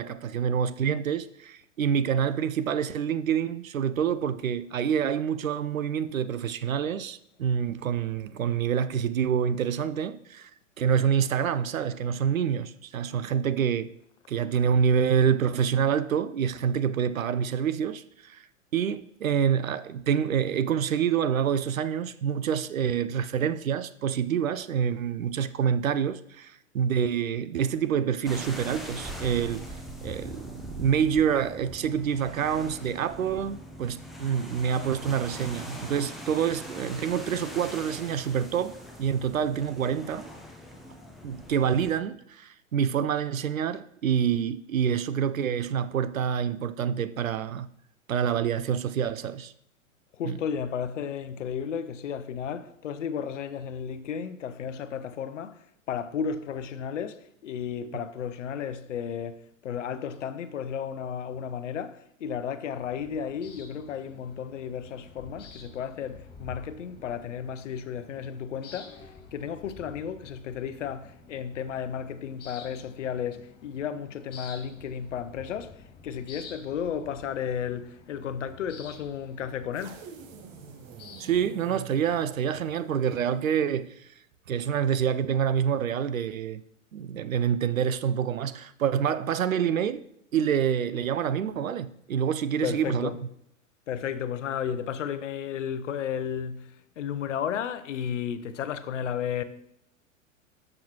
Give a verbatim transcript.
captación de nuevos clientes. Y mi canal principal es el LinkedIn, sobre todo porque ahí hay mucho movimiento de profesionales mmm, con, con nivel adquisitivo interesante, que no es un Instagram, ¿sabes? Que no son niños, o sea, son gente que, que ya tiene un nivel profesional alto y es gente que puede pagar mis servicios. Y eh, ten, eh, he conseguido a lo largo de estos años muchas eh, referencias positivas, eh, muchos comentarios de, de este tipo de perfiles súper altos. El, el Major Executive Accounts de Apple, pues me ha puesto una reseña. Entonces, todo es, tengo tres o cuatro reseñas súper top y en total tengo cuarenta que validan mi forma de enseñar y, y eso creo que es una puerta importante para, para la validación social, ¿sabes? Justo, y me parece increíble que sí, al final, todo este tipo de reseñas en LinkedIn, que al final es una plataforma para puros profesionales y para profesionales de pues, alto standing, por decirlo de alguna, alguna manera, y la verdad que a raíz de ahí yo creo que hay un montón de diversas formas que se puede hacer marketing para tener más visualizaciones en tu cuenta. Que tengo justo un amigo que se especializa en tema de marketing para redes sociales y lleva mucho tema LinkedIn para empresas, que si quieres te puedo pasar el, el contacto y tomas un café con él. Sí, no, no, estaría, estaría genial porque es real que, que es una necesidad que tengo ahora mismo real de, de, de entender esto un poco más. Pues pásame el email y le, le llamo ahora mismo, ¿vale? Y luego si quieres seguimos hablando. Perfecto, pues nada, oye, te paso el email, el, el, el número ahora y te charlas con él a ver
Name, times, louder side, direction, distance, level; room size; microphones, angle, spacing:
voice 1, 0.0-10.5 10.8-13.9 14.3-18.5 18.7-29.6 30.0-40.3 41.2-47.7 48.1-49.5 50.2-50.4 57.9-58.0 81.2-84.1 84.5-86.6 86.9-90.0 90.3-93.1, right 8 dB, 75° right, 0.6 m, -27 dB
sound 1, 28.2-42.0, equal, ahead, 0.4 m, -41 dB
voice 2, 50.1-55.6 55.9-69.0 69.3-80.0 92.6-93.2 93.9-99.4, left 8 dB, 60° left, 0.8 m, -33 dB
sound 2, 62.7-81.4, left 4 dB, 25° left, 2.4 m, -50 dB
sound 3, 79.7-84.0, right 7 dB, 30° right, 0.8 m, -47 dB
13.0 x 6.5 x 2.9 m
figure-of-eight pair, 95°, 41 cm